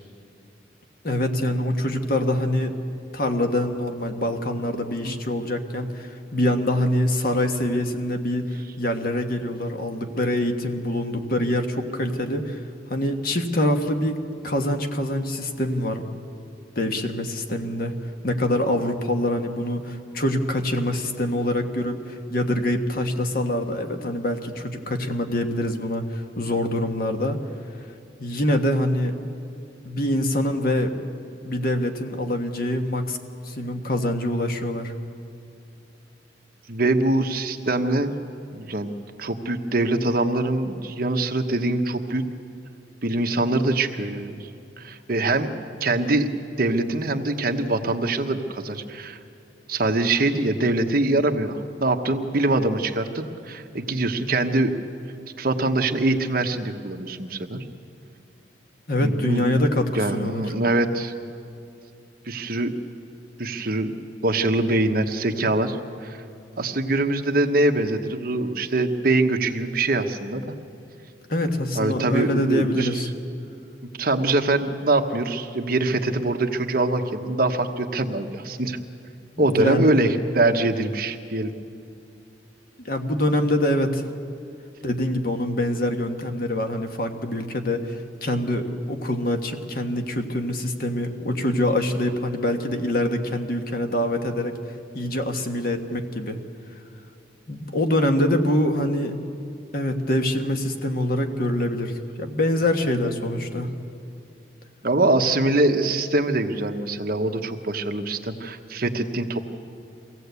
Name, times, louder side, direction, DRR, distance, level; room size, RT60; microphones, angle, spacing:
voice 1, 1.0-2.7 3.1-12.6 12.9-16.1 16.7-18.0 18.2-27.4 28.2-29.2 29.8-30.9 31.4-33.2 33.4-34.9 58.9-60.4 71.3-73.1 79.4-79.9 82.8-84.1 84.8-94.6 94.9-96.4 97.5-99.1 99.7-103.7, left 1 dB, 50° left, 5 dB, 1.5 m, -25 dB
voice 2, 36.7-38.1 38.5-38.9 39.2-42.2 43.0-44.5 44.8-46.3 46.6-49.2 49.7-54.7 55.4-57.6 59.0-59.7 59.9-61.1 62.3-62.7 63.4-63.9 64.2-66.2 66.6-70.5 71.7-73.0 74.0-78.8 79.4-81.5 104.8-109.4, right 2 dB, 50° right, 6 dB, 1.1 m, -23 dB
24.0 x 17.0 x 8.2 m, 2.5 s
head